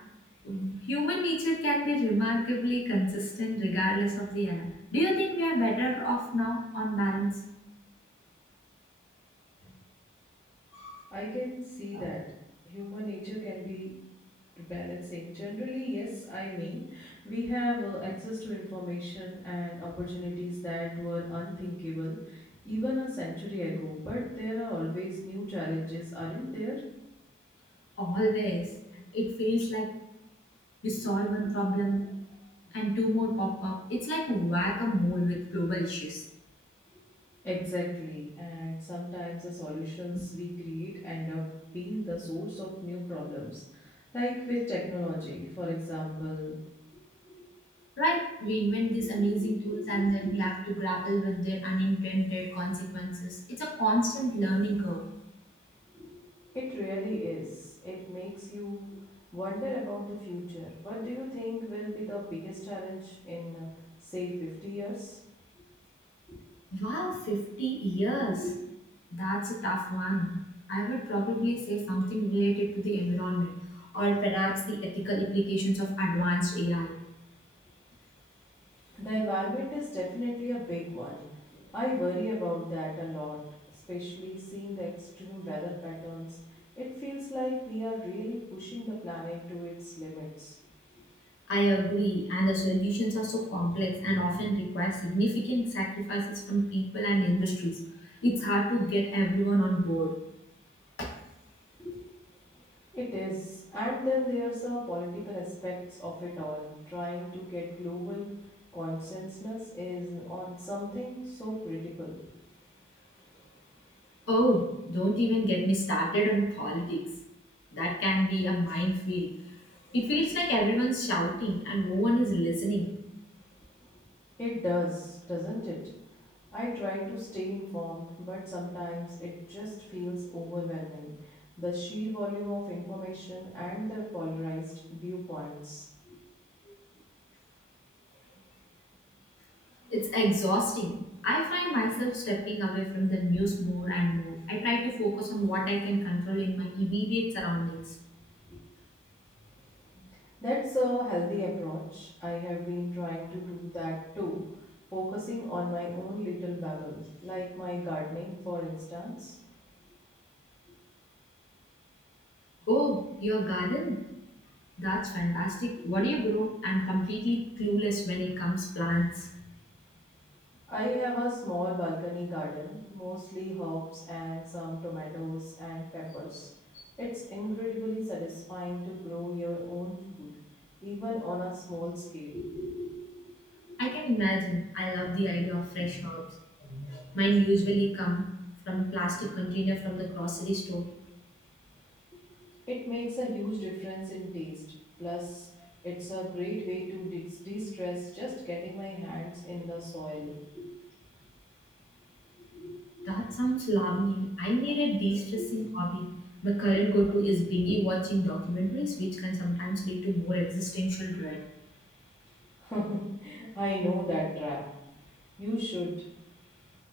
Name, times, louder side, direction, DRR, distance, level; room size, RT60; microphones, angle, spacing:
voice 1, 0.4-7.3 10.7-11.0 11.9-12.0 28.0-28.7 29.1-29.9 30.8-32.1 32.7-36.2 40.1-40.2 48.0-55.1 66.7-68.4 69.1-70.4 70.7-77.0 91.5-97.8 98.2-100.1 101.0-101.1 114.3-117.0 117.7-119.3 119.9-122.9 139.9-147.8 162.7-164.0 164.8-169.3 183.8-186.2 186.6-188.2 188.7-190.9 203.1-206.1 206.4-211.4, equal, 80° left, -1 dB, 0.5 m, -29 dB
voice 2, 11.1-12.2 12.7-13.9 14.6-26.8 37.4-41.4 41.7-46.6 46.9-47.4 49.2-50.4 55.9-59.0 59.3-65.2 66.3-66.4 68.2-68.5 78.9-81.2 81.7-83.4 83.9-86.4 86.8-90.5 101.8-102.0 102.9-108.3 108.7-112.1 124.4-125.8 126.5-136.2 148.5-148.6 150.4-154.4 154.9-159.4 165.8-165.9 170.7-176.5 177.0-180.3 180.8-183.8 192.4-194.6 195.0-195.5 195.8-200.7 202.4-203.1 205.4-205.5 212.6-214.6 215.4-215.9, left 1 dB, 15° left, -11 dB, 0.6 m, -35 dB
4.0 x 2.2 x 2.2 m, 0.90 s
head